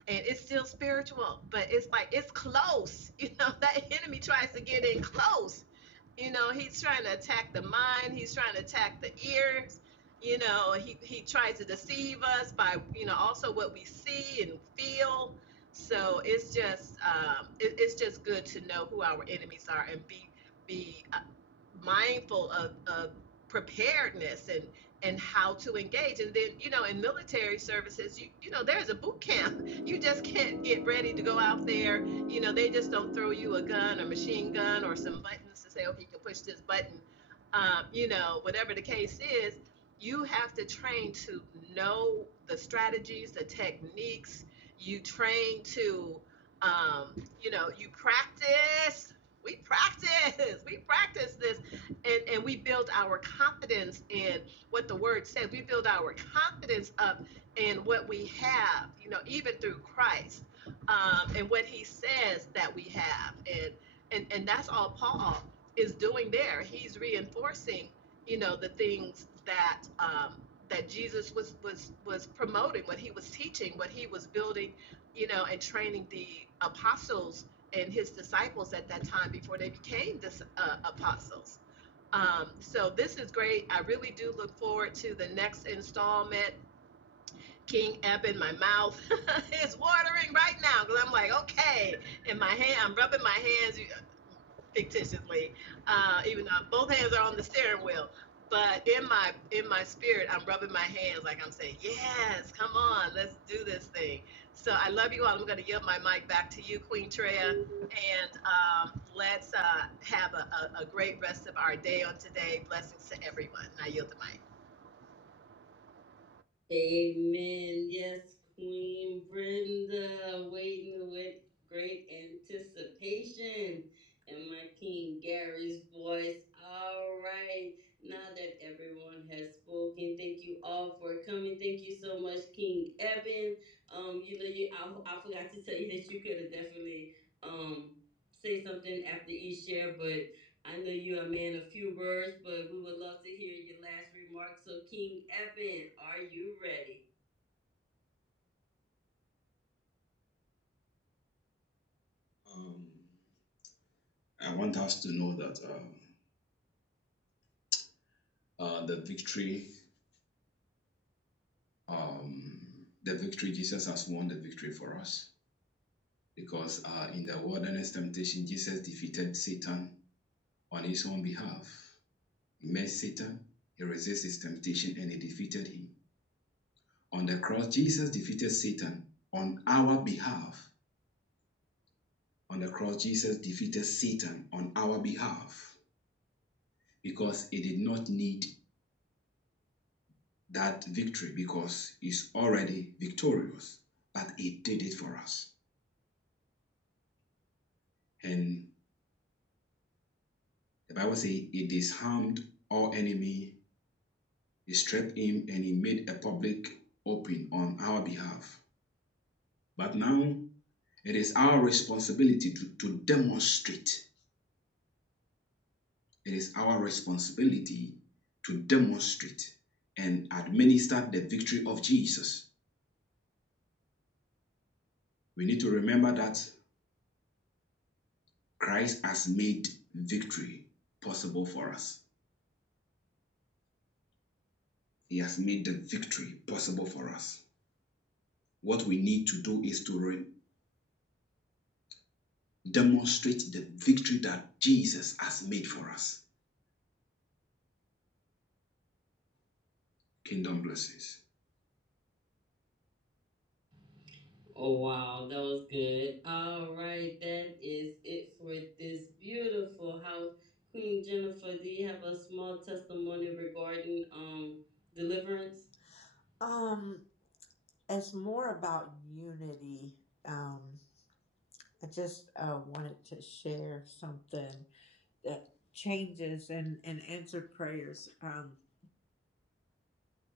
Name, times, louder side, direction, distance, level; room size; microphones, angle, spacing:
voice 1, 0.1-9.8 10.2-21.3 21.7-37.0 37.5-39.6 40.0-46.2 46.6-49.1 49.4-67.9 68.2-116.4, right 7 dB, 65° right, 0.4 m, -33 dB
sound 1, 29.3-35.1, equal, 80° right, 2.0 m, -37 dB
voice 2, 116.7-118.2 118.6-121.3 121.7-127.7 128.0-137.9 138.4-147.0 254.0-260.3 260.7-264.6 264.9-265.5, left 1 dB, 30° right, 3.2 m, -39 dB
voice 3, 152.5-153.0 154.4-156.0 157.7-157.8 158.6-159.7 161.9-165.3 166.4-169.9 170.7-171.9 172.6-173.4 173.8-175.9 177.1-179.0 179.3-180.7 182.5-185.7 187.0-188.5 190.5-193.7 194.1-195.5 198.2-198.6 200.9-202.4 202.7-203.5 204.7-206.8 207.0-208.6 209.8-210.4 211.0-214.0 216.2-217.9 218.4-219.5 220.0-222.4 225.4-226.5 228.6-230.6 231.0-232.0 235.1-237.4 238.6-240.3 242.6-246.2 250.2-251.2, left 2 dB, 70° left, 1.6 m, -32 dB
voice 4, 265.9-267.0 267.9-269.9 270.2-270.8 271.8-275.4 275.7-278.6, left 2 dB, 35° left, 0.7 m, -40 dB
8.6 x 8.5 x 2.6 m
head